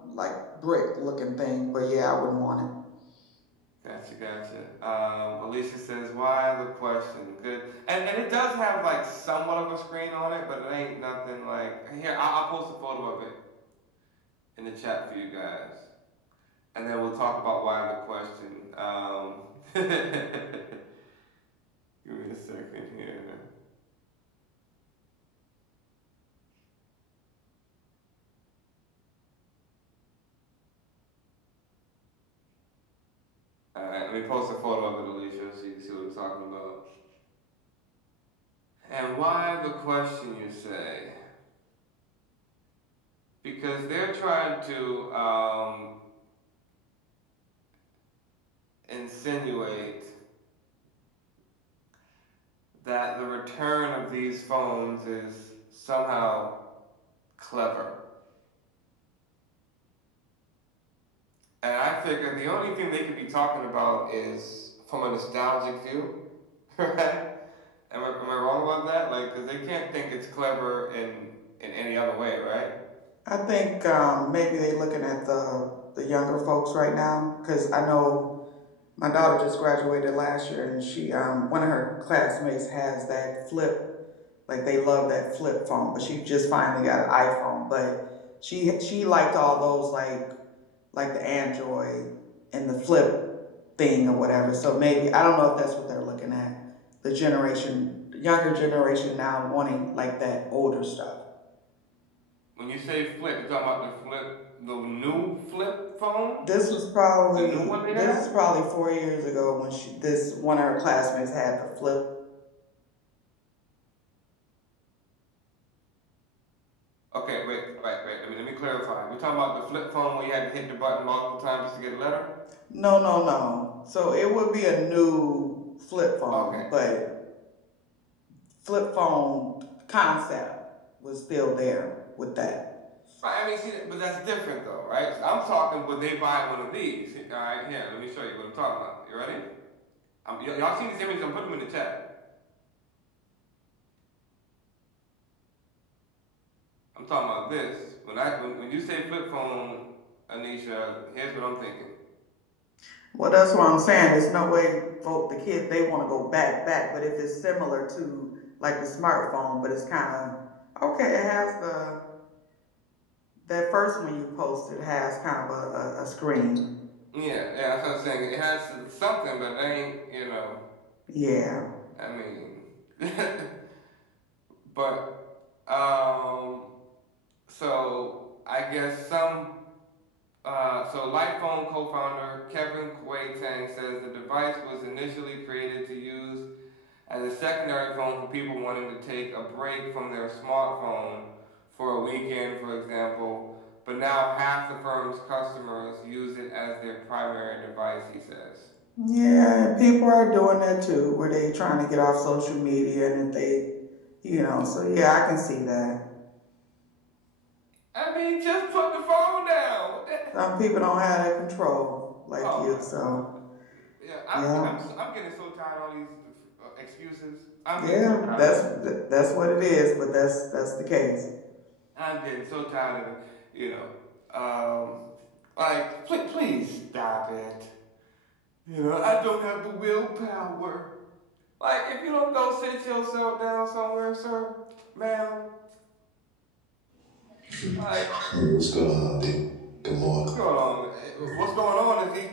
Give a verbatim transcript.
like brick looking thing, but yeah, I wouldn't want it. Gotcha, gotcha. Um, Alicia says, why other question? Good. And and it does have like somewhat of a screen on it, but it ain't nothing like, here, I'll, I'll post a photo of it in the chat for you guys. And then we'll talk about why other question. Um, give me a second here. Alright, let me post a photo of it, Alicia, so you can see what I'm talking about. And why the question, you say? Because they're trying to um, insinuate that the return of these phones is somehow clever. And I figure the only thing they could be talking about is from a nostalgic view, right? Am I, am I wrong about that? Like, because they can't think it's clever in, in any other way, right? I think um, maybe they're looking at the, the younger folks right now, because I know my daughter just graduated last year, and she um, one of her classmates has that flip, like they love that flip phone, but she just finally got an iPhone, but she she liked all those like, like the Android and the flip thing or whatever. So maybe, I don't know if that's what they're looking at. The generation, the younger generation now wanting like that older stuff. When you say flip, you're talking about the flip, the new flip phone? This was probably, the new one they this is probably four years ago when she, this, one of her classmates had the flip. Okay, wait, wait, wait. I mean, let me clarify. We're talking about the flip phone where you had to hit the button multiple times just to get a letter? No, no, no. So it would be a new flip phone, okay. But flip phone concept was still there with that. Right, I mean, see, but that's different though, right? So I'm talking, would they buy one of these? All right, here, let me show you what I'm talking about. You ready? Um, y'all see these images? I'm putting them in the chat. I'm talking about this. When I when, when you say flip phone, Anisha, here's what I'm thinking. Well, that's what I'm saying. There's no way for the kids, they want to go back, back. But if it's similar to like the smartphone, but it's kind of, okay, it has the, that first one you posted has kind of a, a, a screen. Yeah, yeah, that's what I'm saying. It has something, but it ain't, you know. Yeah. I mean, but, um, so I guess some, uh, so Lightphone co-founder Kevin Kuei Tang says the device was initially created to use as a secondary phone for people wanting to take a break from their smartphone for a weekend, for example, but now half the firm's customers use it as their primary device, he says. Yeah, and people are doing that too, where they're trying to get off social media and if they, you know, so yeah, I can see that. I mean, just put the phone down. Some people don't have that control like oh, you, so. Yeah, I'm, yeah. I'm, I'm getting so tired of all these excuses. I'm yeah, so that's that's what it is, but that's that's the case. I'm getting so tired of it, you know. Um, like, please, please stop it. You know, I don't have the willpower. Like, if you don't go sit yourself down somewhere, sir, ma'am. Like, what's going on, dude? Good morning. What's going on? What's going on is he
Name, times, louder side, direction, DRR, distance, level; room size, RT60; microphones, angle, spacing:
voice 1, 0.0-0.3 0.6-2.7 73.3-75.7 76.0-78.3 79.0-83.7 84.5-87.9 88.4-90.2 90.9-92.0 92.5-93.1 93.8-96.5 97.0-97.9 98.1-101.2 106.5-111.5 111.8-112.0 122.7-125.5 125.9-127.0 128.7-129.5 129.9-130.5 131.0-131.9 132.2-132.6 152.8-158.3 158.6-160.3 160.8-162.0 163.5-166.6 171.1-171.7 199.0-203.6 204.2-205.9 210.3-212.0 212.3-213.2 214.3-214.7 217.8-221.1, left 4 dB, 60° left, 2 dB, 0.5 m, -24 dB
voice 2, 3.8-13.3 14.6-15.7 16.7-20.8 22.0-23.4 33.7-36.8 38.8-41.3 43.4-45.9 48.9-50.2 52.8-56.5 57.4-57.9 61.6-66.1 66.7-67.6 67.9-71.3 71.6-72.7 102.6-104.3 104.6-106.5 107.4-108.3 117.1-122.3 126.3-126.7 133.2-139.4 140.2-142.0 146.9-149.8 150.3-151.9 167.1-170.6 172.0-172.6 173.0-173.5 174.8-175.0 175.7-176.7 177.5-178.1 178.5-179.5 180.4-186.4 187.1-191.2 191.8-193.4 193.9-198.7 207.9-210.4 212.4-213.2 214.0-216.3 216.6-217.4 217.6-218.6 222.0-223.9 224.3-225.0 225.6-227.7 228.7-230.9 231.6-234.5 235.0-235.4 237.8-238.1 240.3-242.3, right 3 dB, 75° right, 3 dB, 0.4 m, -29 dB
voice 3, 237.5-239.4 239.8-240.3 241.2-241.4, right 3 dB, 60° right, -4 dB, 1.0 m, -26 dB
3.3 x 2.1 x 2.2 m, 1.0 s
hypercardioid pair, 90°, 0 cm